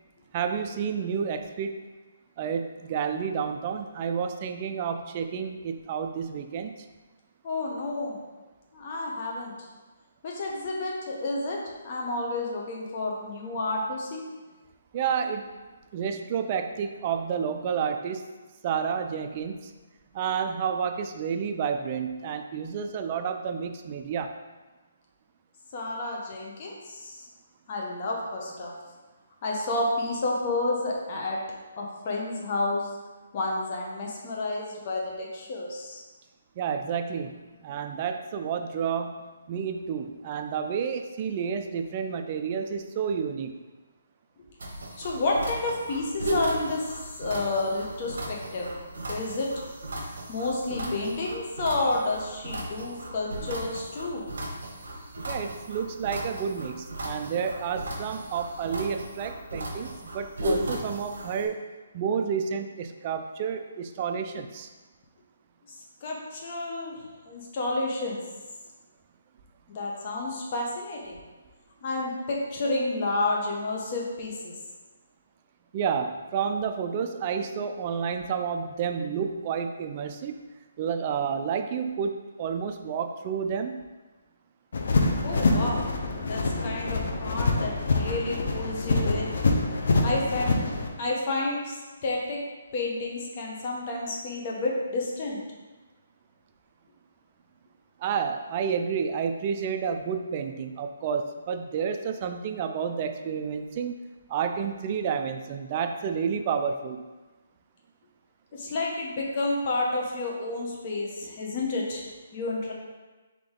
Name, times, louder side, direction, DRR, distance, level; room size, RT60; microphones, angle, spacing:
voice 1, 0.3-1.8 2.4-6.8 14.9-15.6 15.9-18.2 18.6-19.7 20.1-24.3 36.6-43.5 55.3-61.6 61.9-64.7 75.7-80.3 80.8-83.9 98.0-104.0 104.3-107.0, right 7 dB, 30° right, 6 dB, 0.3 m, -30 dB
voice 2, 7.4-8.2 8.7-9.5 10.2-11.6 11.8-14.2 25.7-27.3 27.7-28.7 29.4-31.4 31.8-32.9 33.3-36.0 45.0-46.8 47.2-48.7 49.1-49.5 50.3-54.3 66.0-67.0 67.3-68.2 69.7-71.2 71.8-74.5 85.2-85.9 86.3-89.4 90.0-90.5 91.0-91.8 92.0-92.4 92.7-95.4 108.5-112.7, left 2 dB, 35° left, -2 dB, 0.9 m, -30 dB
sound 1, 44.6-61.5, equal, 75° right, 1.0 m, -36 dB
sound 2, 84.7-90.9, left 3 dB, 65° left, 0.6 m, -25 dB
3.8 x 3.6 x 3.7 m, 1.2 s
hypercardioid pair, 165°, 0 cm